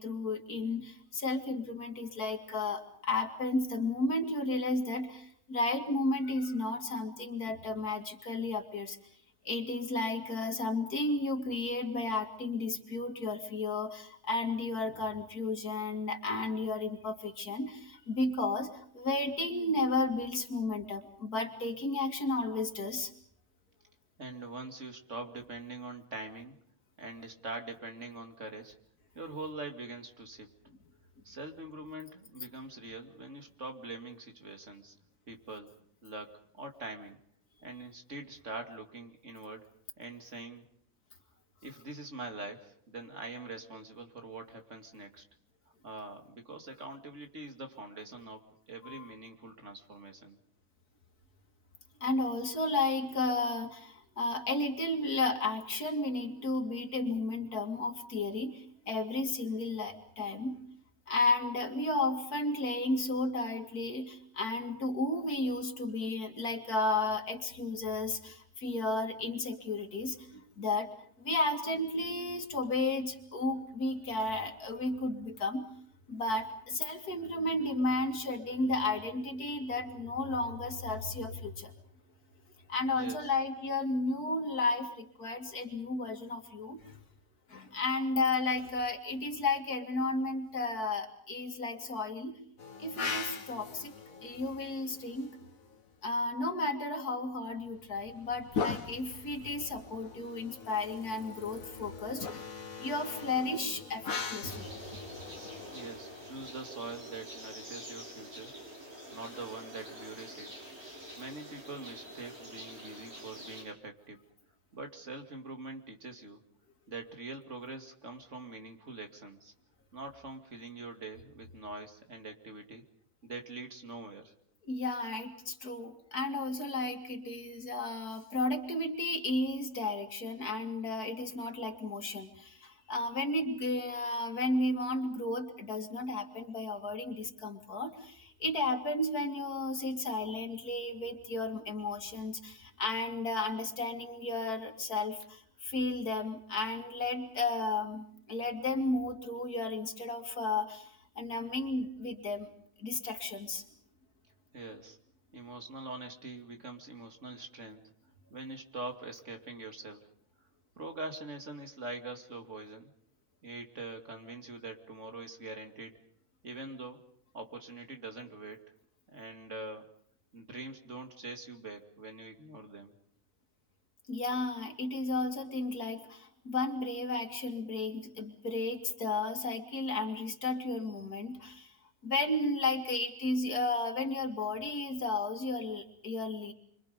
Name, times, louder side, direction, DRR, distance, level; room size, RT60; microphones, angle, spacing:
voice 1, 0.0-9.0 9.4-23.1 48.8-49.0 52.0-60.6 61.1-70.9 71.2-75.7 76.1-81.7 82.7-86.9 87.5-92.4 92.8-93.9 94.2-95.3 96.0-102.5 102.8-104.8 124.6-152.5 152.8-153.6 174.1-181.7 182.0-186.5, left 2 dB, 85° left, 4 dB, 2.8 m, -33 dB
voice 2, 24.2-26.6 27.0-28.7 29.1-30.5 31.2-34.9 35.3-35.7 36.0-37.2 37.6-39.7 40.0-40.6 41.6-45.2 45.8-48.4 48.7-50.4 82.9-83.3 105.7-108.5 109.1-110.5 111.2-114.2 114.7-116.4 116.9-119.5 119.9-122.8 123.2-124.3 154.5-155.0 155.3-157.8 158.3-160.1 160.8-162.9 163.4-166.0 166.4-167.0 167.3-168.6 169.1-169.9 170.3-172.9, right 2 dB, 50° right, 5 dB, 2.9 m, -44 dB
sound 1, 92.6-95.7 97.6-106.5, left 5 dB, 65° left, 1.8 m, -41 dB
sound 2, 104.4-113.6, equal, 75° right, 7.6 m, -47 dB
29.5 x 25.0 x 5.3 m, 0.65 s
omnidirectional pair, 1.6 m